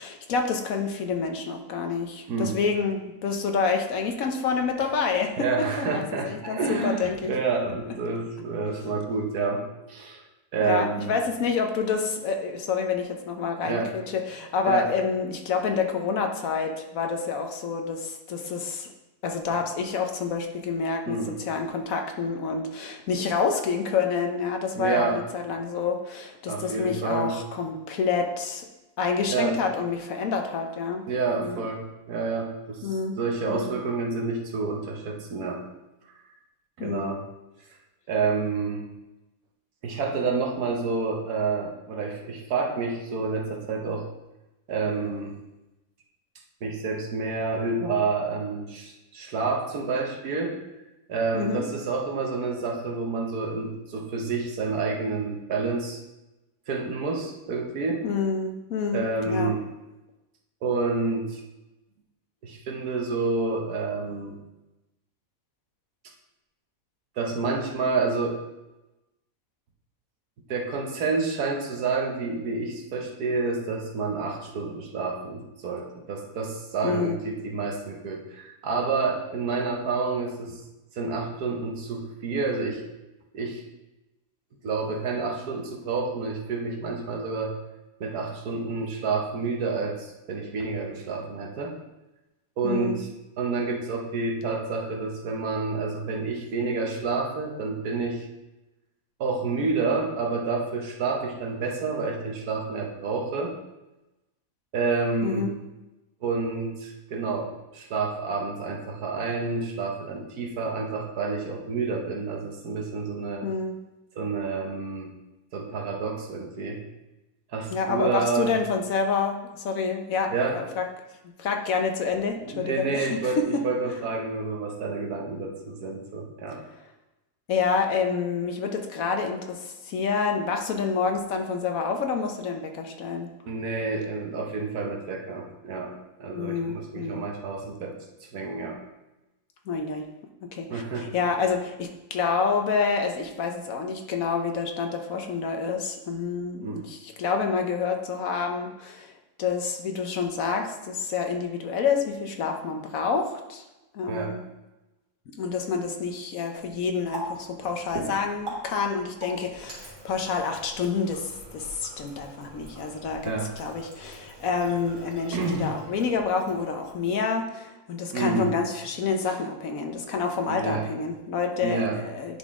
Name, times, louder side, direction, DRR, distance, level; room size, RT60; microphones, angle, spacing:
voice 1, 0.0-7.3 10.6-18.9 19.2-28.7 29.0-31.0 31.4-31.6 32.8-33.2 33.5-33.7 36.8-37.1 51.3-51.6 58.0-59.5 76.8-77.2 92.6-93.0 105.2-105.5 113.4-113.8 117.7-120.8 121.4-123.6 127.5-133.3 136.3-137.3 139.7-140.1 140.4-149.1 149.4-153.7 153.9-154.4 155.4-172.4, left 5 dB, 65° left, 4 dB, 1.1 m, -28 dB
voice 2, 5.4-10.2 10.5-11.1 13.6-13.9 14.7-14.9 19.5-19.6 21.1-21.4 24.7-25.2 26.5-27.4 29.3-29.6 31.1-32.9 33.2-35.6 36.8-37.2 38.1-38.8 39.8-44.0 44.7-45.4 46.6-50.6 51.1-56.0 56.7-58.0 58.9-59.6 60.6-61.4 62.4-64.4 67.2-68.4 70.5-80.6 80.9-82.8 83.3-83.6 84.6-87.6 88.0-91.8 92.6-93.1 93.4-98.3 99.2-103.5 104.7-105.5 106.2-113.5 114.2-115.1 115.5-116.8 117.5-118.5 120.3-120.6 122.3-126.6 133.5-138.0 138.3-138.8 140.7-141.1 146.6-146.8 154.1-154.3 157.9-158.1 163.2-163.5 165.3-165.7 168.1-168.5 169.2-169.4 170.5-170.9 171.6-172.0, right 4 dB, 75° right, 1 dB, 1.5 m, -29 dB
Water tap faucet, 156.6-167.4, right 1 dB, 60° right, 2.2 m, -44 dB
9.9 x 4.0 x 3.6 m, 1.0 s
omnidirectional pair, 1.6 m